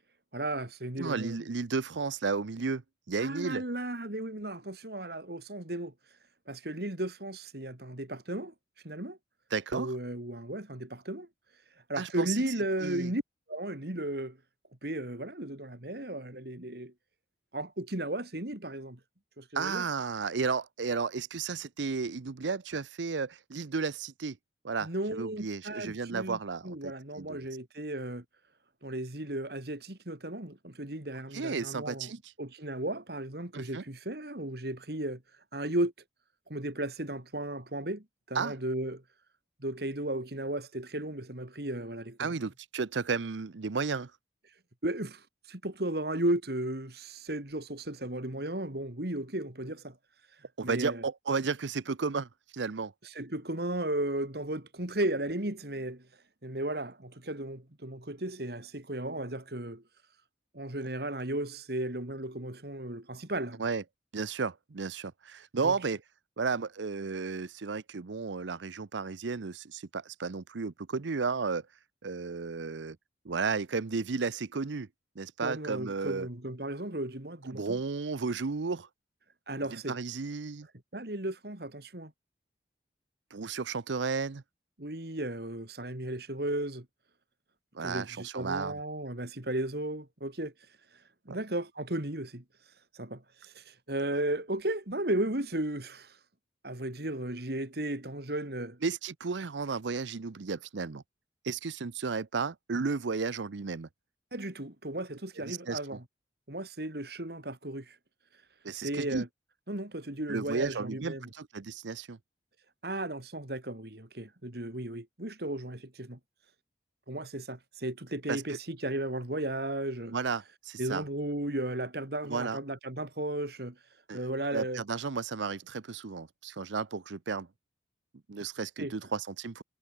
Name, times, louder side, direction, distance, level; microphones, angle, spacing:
voice 1, 0.3-1.4 3.2-5.9 6.5-8.5 8.8-9.2 9.7-11.3 11.9-13.2 13.5-14.4 14.8-16.9 17.5-19.0 19.4-19.9 24.8-26.4 26.6-28.2 28.8-32.1 32.4-35.2 35.5-35.9 36.5-39.0 39.6-42.4 44.8-50.0 50.6-51.0 53.0-56.1 56.4-59.8 60.5-63.6 65.6-65.7 75.4-77.8 79.5-80.0 80.9-82.1 84.8-86.9 87.8-90.5 91.3-92.4 92.9-96.2 96.6-98.8 104.3-106.0 106.5-108.0 108.7-109.3 109.7-111.3 112.8-116.2 117.1-120.2 120.8-123.8 124.1-124.8 128.8-128.9, right 1 dB, 60° right, 2.8 m, -35 dB
voice 2, 1.0-2.8 3.1-3.6 9.5-9.9 12.0-12.4 12.8-13.1 19.5-24.4 24.6-26.8 27.2-27.4 31.3-32.2 33.5-33.8 38.3-38.5 42.2-44.1 50.6-52.9 63.6-63.8 64.1-66.0 66.4-71.6 72.0-73.0 73.2-74.9 75.2-76.3 77.4-78.9 79.7-80.7 83.3-84.4 87.7-88.8 91.3-91.4 98.8-101.0 101.4-103.9 105.5-106.0 108.6-109.2 110.3-112.2 118.3-118.6 120.1-121.0 122.3-122.6 124.1-124.2 124.5-127.5 128.3-129.6, right 4 dB, 85° right, 0.7 m, -33 dB
head